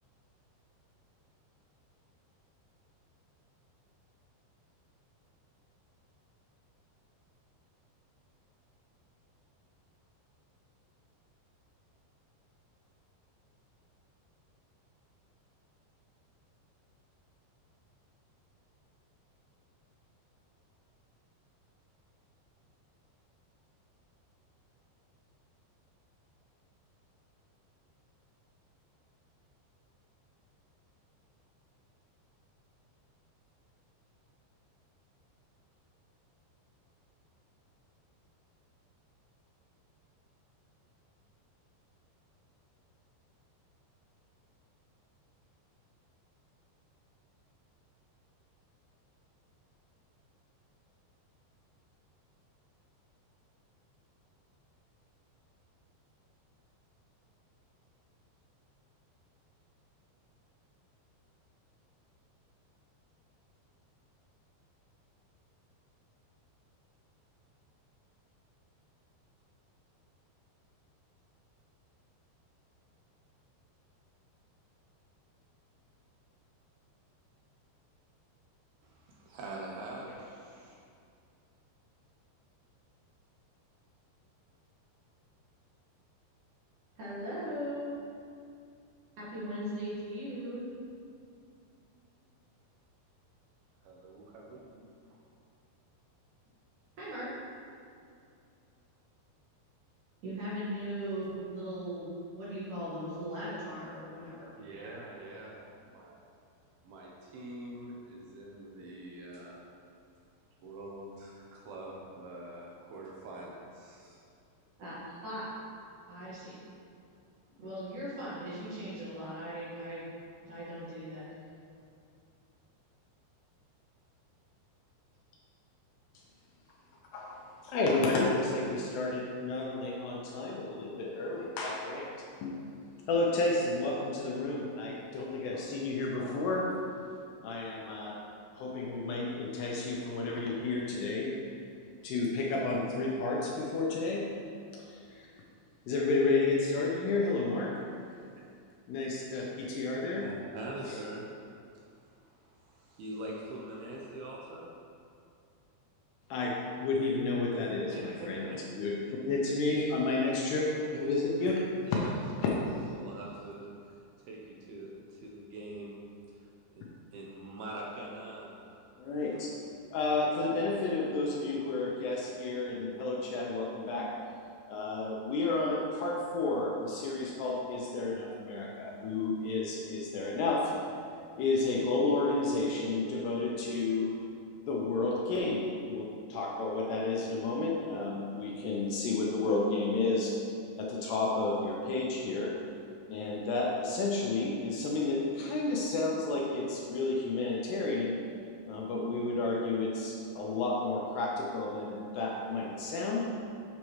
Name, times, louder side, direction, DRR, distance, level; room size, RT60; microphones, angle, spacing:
voice 1, 78.8-80.8 93.8-95.2 104.6-106.2 106.8-109.6 110.6-114.2 148.1-148.3 150.2-151.3 151.7-154.7 157.9-158.6 160.6-160.7 161.9-162.6 162.9-164.0 164.3-166.0 166.3-168.9, right 1 dB, 80° right, -3 dB, 2.2 m, -44 dB
voice 2, 87.0-88.0 89.2-90.6 97.0-97.3 100.2-104.5 114.8-115.5 116.1-116.6 117.5-120.1 120.4-121.3, equal, 55° right, -10 dB, 2.6 m, -39 dB
voice 3, 127.1-132.1 132.4-132.7 133.1-136.8 137.4-138.2 138.6-141.3 142.0-144.3 144.9-145.3 145.9-147.8 148.9-150.3 150.9-151.0 156.3-158.9 159.2-160.6 161.0-161.6 162.4-162.5 169.0-169.5 169.9-174.1 174.7-180.7 181.4-184.1 184.7-190.3 190.8-192.6 193.1-198.2 198.7-203.3, left 3 dB, 80° left, -2 dB, 2.7 m, -31 dB
8.5 x 6.6 x 3.1 m, 2.4 s
omnidirectional pair, 5.2 m